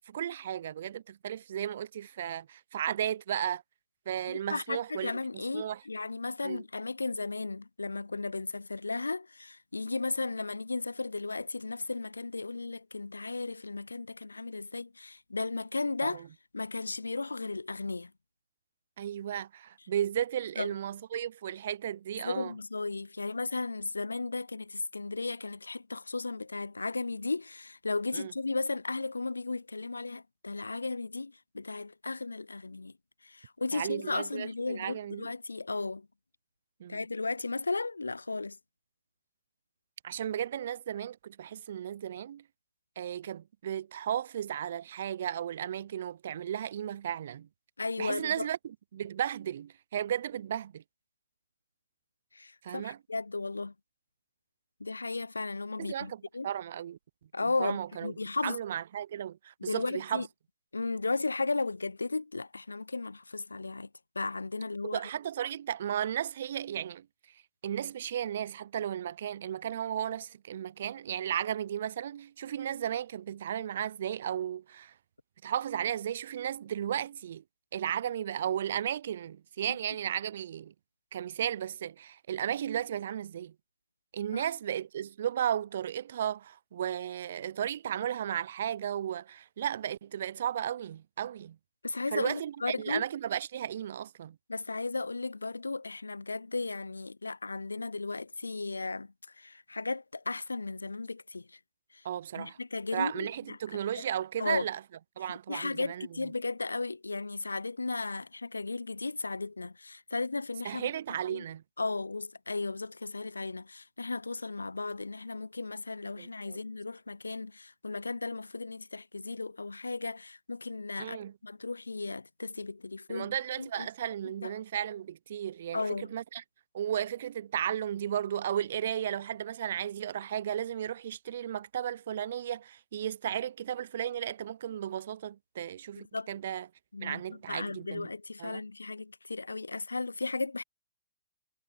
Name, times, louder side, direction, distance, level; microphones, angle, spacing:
voice 1, 0.1-3.6 4.1-5.8 6.4-6.6 16.0-16.2 19.0-22.5 28.1-28.3 33.7-35.3 36.8-37.0 40.0-42.4 43.0-47.5 48.0-48.6 48.9-50.8 52.6-53.0 55.8-57.0 57.6-58.1 58.4-60.3 64.9-67.1 67.6-74.9 75.4-77.4 77.7-80.7 81.1-83.5 84.1-91.6 92.1-94.4 102.0-102.6 102.9-104.8 105.2-106.1 110.6-111.6 116.2-116.6 121.0-121.3 123.1-126.4 126.7-136.7 137.0-138.1 138.4-138.6, right 10 dB, 60° right, 0.5 m, -34 dB
voice 2, 4.3-16.2 16.5-18.1 20.6-20.7 22.2-32.9 33.2-36.1 36.9-38.6 47.8-48.5 52.3-53.7 54.8-56.5 57.3-58.6 59.6-60.3 60.7-63.9 64.2-65.0 84.3-84.5 91.8-93.1 94.5-101.6 101.9-102.1 102.3-103.6 103.9-104.1 104.4-104.7 105.3-110.9 111.3-111.4 111.8-123.9 124.4-124.5 125.7-126.1 136.0-136.3 136.9-140.6, left 3 dB, 85° left, 0.3 m, -35 dB
figure-of-eight pair, 115°, 0 cm